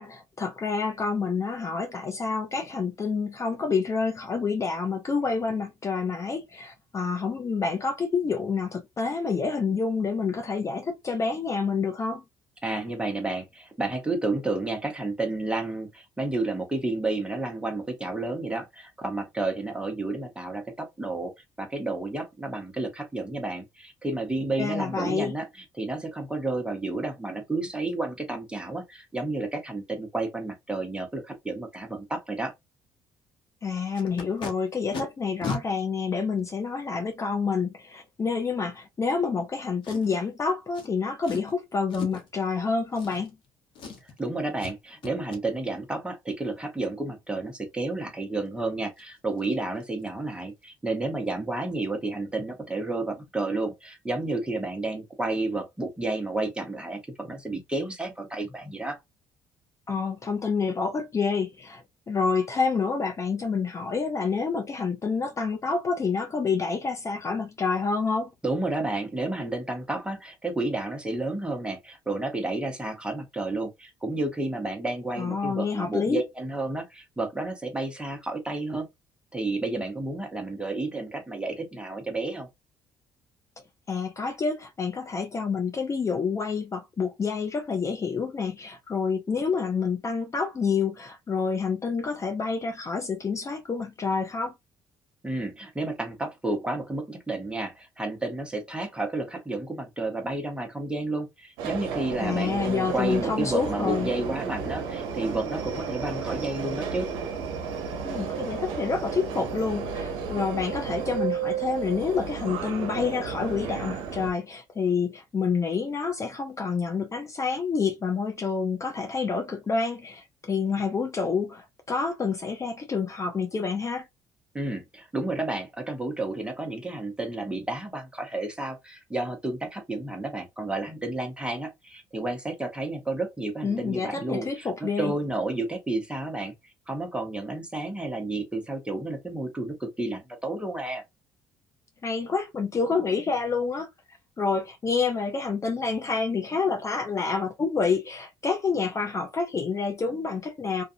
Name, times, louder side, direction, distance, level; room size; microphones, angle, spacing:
voice 1, 0.0-12.2 24.6-25.3 33.6-43.4 59.9-68.3 75.2-76.2 83.9-94.5 102.2-104.1 108.0-124.1 133.6-135.1 142.0-150.8, left 5 dB, 30° left, 0.5 m, -28 dB
voice 2, 12.6-21.3 21.6-25.5 25.8-32.5 44.2-59.0 68.4-78.9 79.3-82.5 95.2-107.1 124.5-136.5 136.9-141.0, right 2 dB, 10° right, 1.0 m, -31 dB
Packing tape duct tape, 34.0-34.5 34.9-35.0 35.4-35.6 36.4-36.5 39.8-40.3 40.7-40.9 41.2-41.5 41.9-42.3 42.9-43.5 43.8-44.2 44.6-44.8 45.0-45.4 48.5-48.6 48.9-49.0 49.4-49.5 49.8-50.1 50.3-50.4, left 4 dB, 60° left, 1.0 m, -36 dB
Subway metro underground, 101.6-114.3, right 6 dB, 80° right, 0.7 m, -32 dB
2.5 x 2.4 x 2.6 m
supercardioid pair, 70°, 10 cm